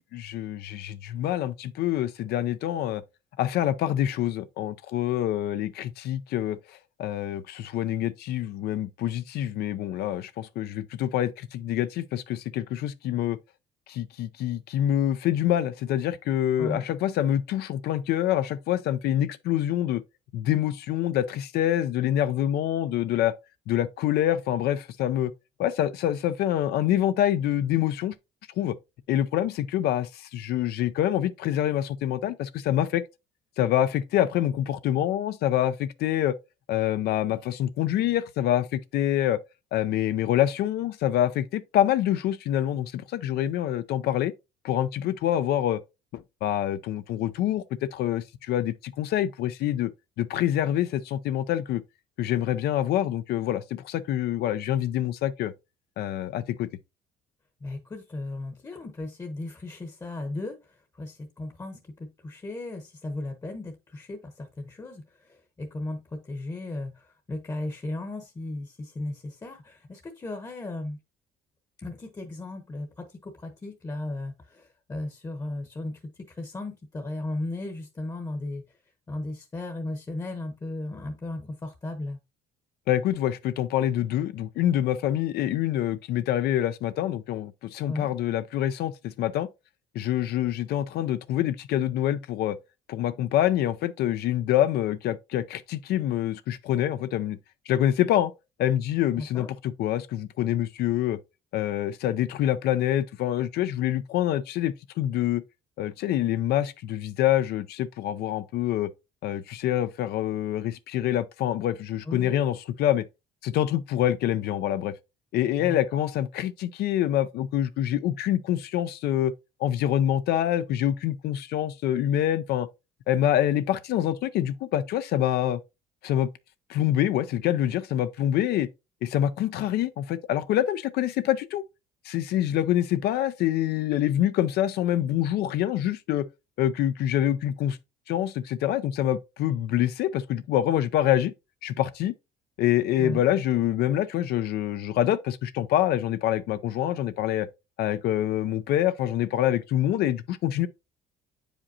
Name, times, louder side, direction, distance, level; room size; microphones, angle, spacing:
voice 1, 0.1-3.0 3.4-13.4 13.9-20.0 20.3-23.3 23.7-25.3 25.6-28.1 28.6-28.8 29.1-33.0 33.6-36.3 36.7-39.4 39.7-44.3 44.6-45.8 46.1-49.9 50.2-51.8 52.2-55.5 56.0-56.7 82.9-89.5 89.9-92.6 92.9-97.4 97.7-98.3 98.6-101.2 101.5-105.4 105.8-108.9 109.2-113.1 113.4-114.9 115.3-119.3 119.6-122.7 123.1-125.6 126.0-126.3 126.7-128.7 129.0-131.6 132.0-136.3 136.6-137.8 138.1-141.3 141.6-142.1 142.6-147.5 147.8-150.7, left 12 dB, 65° left, 0.4 m, -26 dB
voice 2, 57.6-71.0 71.8-76.0 76.3-78.6 79.1-82.2 87.9-88.1 99.2-99.5 112.1-112.3 115.6-115.8 143.0-143.2, left 2 dB, 20° left, 0.9 m, -36 dB
8.6 x 5.1 x 2.7 m
cardioid pair, 120°, 18 cm